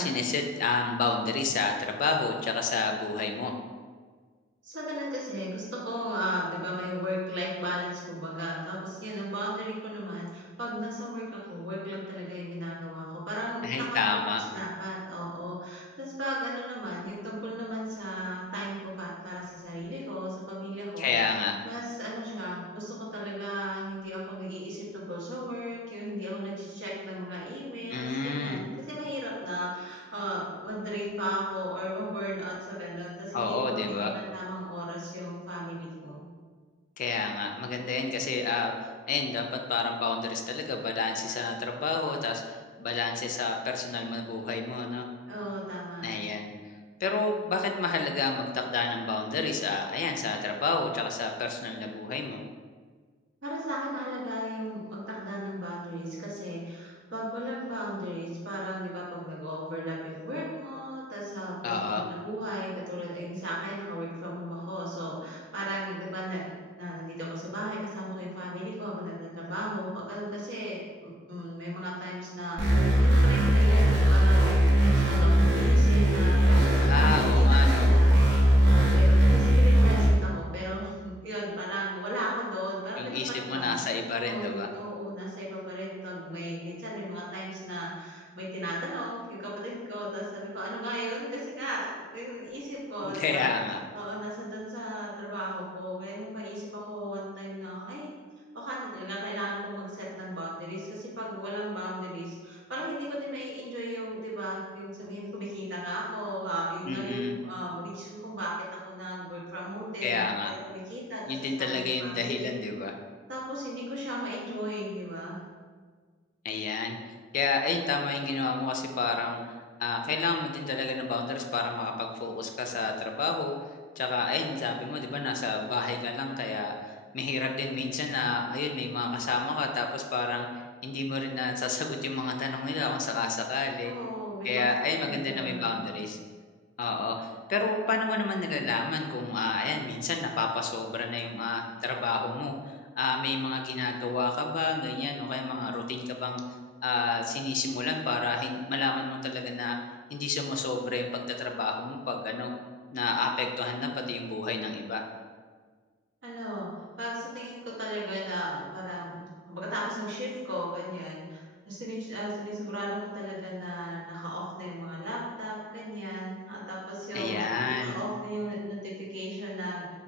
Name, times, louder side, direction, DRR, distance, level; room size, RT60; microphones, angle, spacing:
voice 1, 0.0-3.6 13.6-14.4 21.0-21.6 27.9-28.6 33.3-34.1 37.0-45.1 46.0-46.5 47.0-52.4 61.6-62.0 76.8-77.9 83.0-84.7 93.0-93.8 106.9-107.3 110.0-110.5 111.3-112.9 116.4-117.0 117.3-123.6 124.0-130.5 130.8-133.9 134.4-136.2 136.8-146.4 146.8-149.8 150.1-152.5 152.9-155.0 167.1-168.0, left 4 dB, 45° left, 5 dB, 0.3 m, -30 dB
voice 2, 4.6-14.2 14.5-21.3 21.6-36.2 45.3-46.1 53.4-74.5 74.8-83.8 84.2-93.5 93.9-98.1 98.5-112.5 113.3-115.4 133.8-135.8 156.2-156.7 157.0-169.9, equal, 85° right, -4 dB, 0.9 m, -36 dB
sound 1, 72.6-80.1, equal, 65° right, 0.7 m, -20 dB
4.1 x 2.6 x 2.6 m, 1.5 s
head